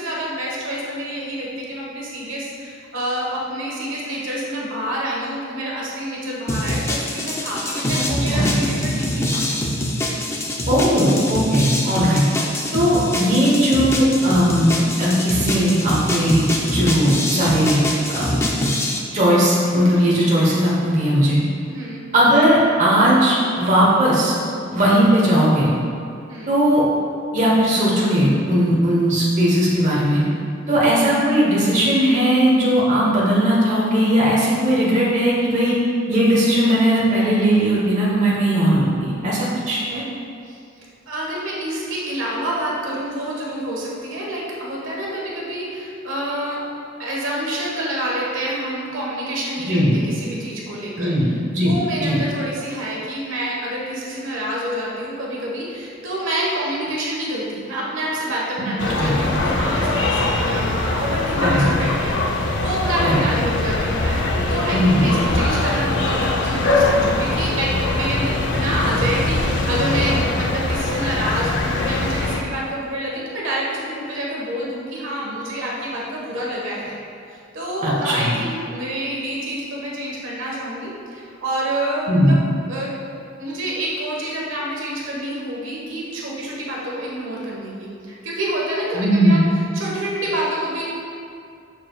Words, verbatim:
ज़्यादा best choice तो मेरी यही लगती है कि मैं अपने सीरियस अ, अपने सीरियस नेचर से मैं बाहर आई हूँ, मेरा असली नेचर बाहर आया है, जो कि मैं था भी नहीं, वो मेरा असली नेचर नहीं था। ओह! Okay, alright. तो ये जो अ अ, किस्से आपने जो सारे अ, चॉइस मतलब ये जो चॉइसेस आपने दिए मुझे, हुँ, अगर आज वापस वहीं पे जाओगे, हुँ, तो या फिर सोचोगे उन उन स्पेसेस के बारे में, तो ऐसा कोई डिसीज़न है जो आप बदलना चाहोगे या ऐसी कोई रिग्रेट है कि भई ये डिसीज़न मैंने अगर पहले ले ली होती ना तो मैं कहीं और होती, ऐसा कुछ है? अगर मैं इसके अलावा बात करूँ वो ज़रूर हो सकती है, लाइक होता है ना कभी-कभी अ, असम्पशन तो लगा लेते हैं हम, कम्युनिकेशन नहीं जी, करते किसी भी चीज़ को लेकर। जी, जी, वो मेरे जी। अंदर थोड़ी-सी है कि मैं अगर किसी से नाराज़ हो जाती हूँ कभी-कभी, तो मैं कम्युनिकेशन नहीं करती, मैं अपने आप से बैकअप प्लान कर लेती हूँ कि हाँ, ऐसे कैसे किया, ओवरथिंकिंग राइट, जो कहते हैं, वो काफ़ी राइट। ज़्यादा हो जाती हूँ मैं। तो आई थिंक हुँ, इसको चेंज करना बहुत ज़्यादा मैं सोचूँगी कि लाइक मेरे अंदर इतना आ जाए कि अगर मैं मतलब किसी से नाराज़ हूँ या मुझे किसी की बात का बुरा लगे, तो मैं डायरेक्ट उसको मुँह पे जाके बोल दूँ कि हाँ, मुझे आपकी बात का बुरा लगा है। तो अच्छा। आई थिंक मेरे ये चीज़ तो मैं चेंज करना चाहूँगी। और अ, हुँ, मतलब अ, मुझे एक और चीज़ अपने आप में चेंज करनी होगी कि छोटी-छोटी बातों को इग्नोर करने की। क्योंकि होता है ना कभी-कभी हम हुँ। छोटी-छोटी बातों को भी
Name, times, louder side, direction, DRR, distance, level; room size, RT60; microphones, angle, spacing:
voice 1, 0.0-9.4 21.7-22.0 26.3-26.5 30.6-30.8 40.4-40.6 41.1-46.6 47.0-51.4 51.6-77.0 77.3-82.4 82.7-82.9 83.4-90.8, right 1 dB, 75° right, -4 dB, 1.4 m, -27 dB
rushed mirror.L, 6.5-19.0, left 1 dB, 15° left, 0.5 m, -24 dB
voice 2, 8.3-8.6 10.7-12.2 12.7-17.8 18.1-18.4 19.1-21.4 22.1-24.4 24.7-25.7 26.5-26.8 27.3-30.2 30.7-35.8 36.1-40.0 49.7-50.0 51.0-52.2 58.6-58.7 59.0-59.2 61.4-61.6 63.0-63.2 64.7-65.1 77.8-78.3 82.1-82.4 88.9-89.4, equal, 40° right, -6 dB, 1.1 m, -18 dB
sound 1, 58.8-72.4, left 2 dB, 60° left, 0.6 m, -22 dB
7.3 x 6.4 x 2.3 m, 2.5 s
head